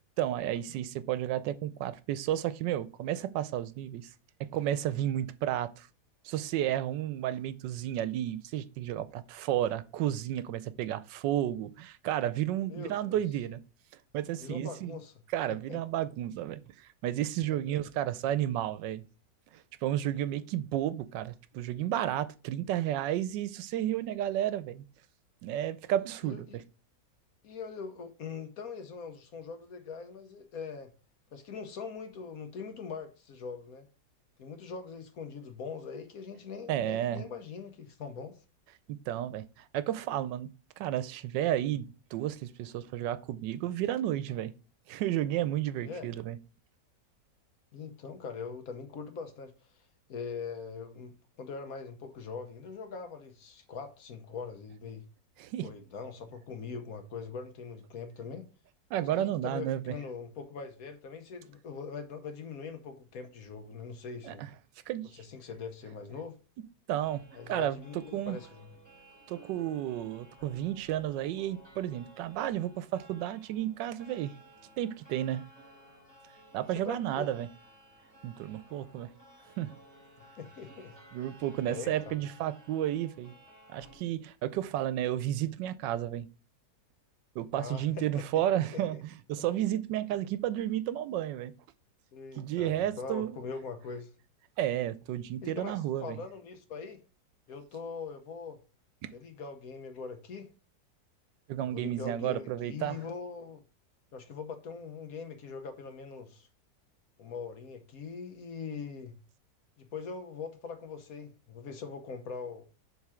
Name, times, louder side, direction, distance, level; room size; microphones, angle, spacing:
voice 1, 0.2-4.1 4.5-5.9 6.2-13.6 14.1-14.9 15.3-19.0 19.5-24.8 25.4-26.6 36.7-37.2 38.9-40.5 40.8-44.5 44.9-46.4 55.4-55.7 58.9-59.9 64.2-64.5 64.9-65.1 66.9-68.4 69.3-74.3 74.8-75.4 76.5-77.5 78.2-79.1 79.6-79.7 81.1-83.3 83.7-86.3 87.4-91.5 92.4-93.3 94.6-96.2 99.0-99.1 101.5-103.0, right 12 dB, 85° right, 1.2 m, -32 dB
voice 2, 12.7-13.2 14.4-15.1 15.7-15.8 17.4-17.8 26.2-26.6 27.4-30.9 31.3-33.9 34.4-38.4 45.9-46.1 47.7-49.7 50.1-55.0 55.6-58.5 59.0-64.4 65.1-66.4 67.3-68.7 76.7-77.3 80.2-80.9 81.7-82.2 87.5-88.4 88.7-89.0 89.4-89.6 92.1-94.1 95.4-97.0 97.5-98.6 99.1-100.5 101.6-103.6 104.1-106.5 107.2-109.2 109.8-112.7, left 5 dB, 60° left, 1.2 m, -42 dB
sound 1, 67.0-84.0, right 2 dB, 20° right, 4.1 m, -56 dB
7.3 x 3.6 x 4.9 m
omnidirectional pair, 1.9 m